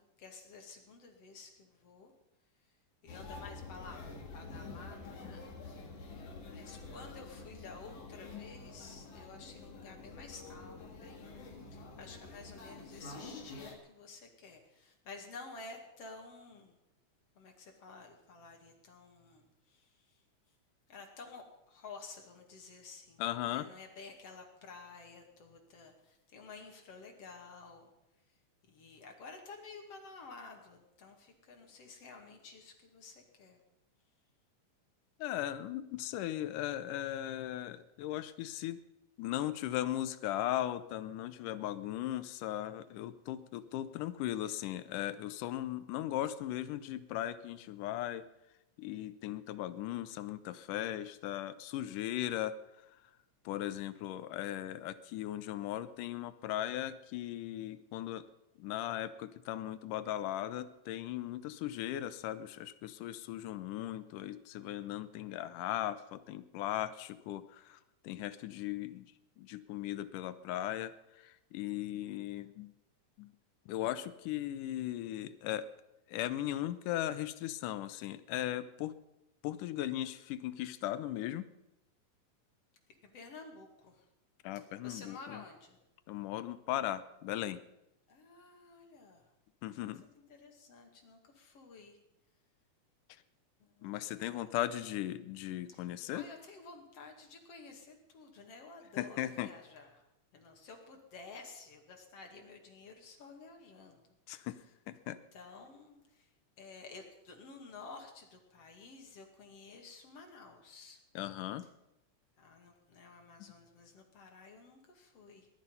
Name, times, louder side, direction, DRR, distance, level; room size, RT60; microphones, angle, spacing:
voice 1, 0.0-2.1 2.6-2.8 3.0-5.4 6.3-16.8 17.3-20.2 20.9-27.9 28.3-28.4 28.6-33.6 83.0-84.1 84.5-85.8 88.1-89.3 89.8-89.9 90.3-92.0 93.6-94.5 95.7-95.8 96.1-100.1 100.3-104.0 104.3-104.5 105.3-106.3 106.6-111.0 112.4-115.5, left 4 dB, 50° left, 3 dB, 3.0 m, -52 dB
sound 1, 3.1-13.8, left 3 dB, 70° left, 4.0 m, -48 dB
voice 2, 23.2-23.7 35.2-38.8 39.2-48.3 48.8-52.6 52.9-53.0 53.5-58.3 58.6-69.1 69.4-72.7 73.2-73.3 73.7-75.7 76.1-78.9 79.4-81.5 84.4-85.4 86.1-87.6 89.6-90.0 93.8-96.3 99.0-99.5 104.3-104.6 104.9-105.2 111.2-111.7, left 13 dB, 85° left, 13 dB, 2.3 m, -38 dB
19.5 x 12.0 x 5.5 m, 0.90 s
omnidirectional pair, 3.6 m